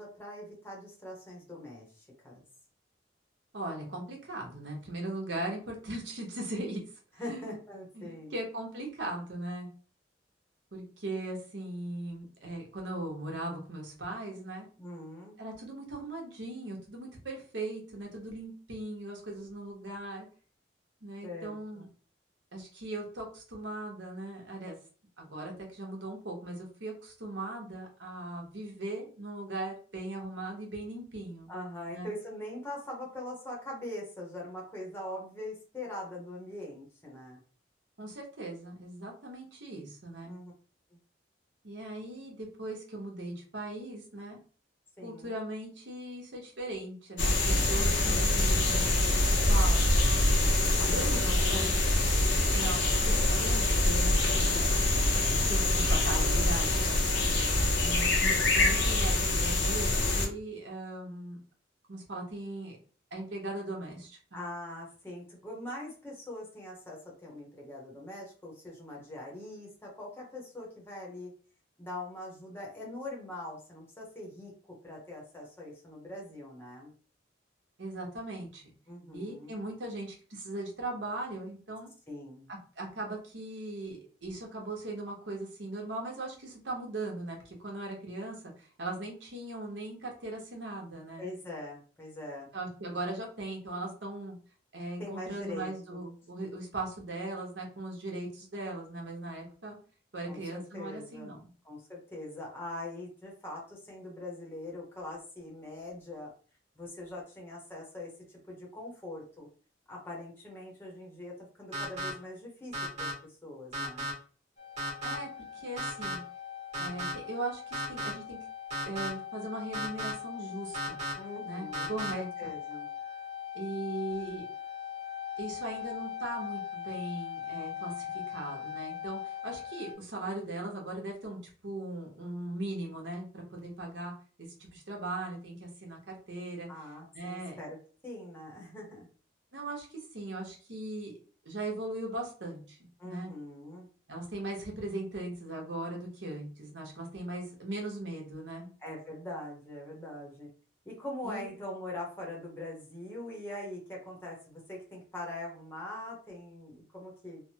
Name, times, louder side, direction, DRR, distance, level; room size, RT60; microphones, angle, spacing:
voice 1, 0.0-2.4 7.2-8.3 14.8-15.4 21.2-21.9 31.5-37.4 40.2-40.5 45.0-45.4 50.7-52.0 57.2-57.7 64.3-71.3 71.8-74.5 74.8-76.9 78.9-79.5 82.1-82.5 91.2-92.5 95.0-96.0 100.3-101.4 101.6-106.3 106.8-108.1 108.5-109.5 109.9-114.1 121.2-121.9 122.4-122.9 136.7-137.8 138.0-139.1 143.0-143.9 148.8-150.5 150.8-157.4, left 1 dB, 10° left, -2 dB, 0.8 m, -42 dB
voice 2, 3.5-6.8 7.3-7.6 7.9-9.7 10.7-14.7 15.4-20.3 21.0-21.9 22.5-24.8 25.2-31.5 31.9-32.1 38.0-40.3 41.6-44.4 45.0-48.9 49.2-49.8 50.8-51.8 52.5-54.8 55.2-57.0 57.8-61.4 61.9-62.8 63.1-64.4 77.8-78.7 79.1-81.9 82.5-91.2 92.5-94.3 94.7-99.8 100.1-101.4 115.0-116.2 116.8-118.4 118.8-121.0 121.4-122.5 123.5-124.4 125.4-134.1 134.6-136.7 137.1-137.6 139.5-141.1 141.4-142.6 143.0-143.3 144.1-148.7 151.2-151.5, right 2 dB, 75° right, 0 dB, 1.0 m, -39 dB
sound 1, 47.2-60.3, left 1 dB, 80° left, 0.7 m, -25 dB
sound 2, 111.7-112.1 112.7-113.1 113.7-114.1 114.8-115.1 115.8-116.1 116.7-117.1 117.7-118.1 118.7-119.1 119.7-120.1 120.7-121.1 121.7-122.1, right 1 dB, 35° right, 1.4 m, -34 dB
sound 3, 114.6-129.9, left 10 dB, 35° left, 0.5 m, -41 dB
3.2 x 2.1 x 2.7 m, 0.40 s
head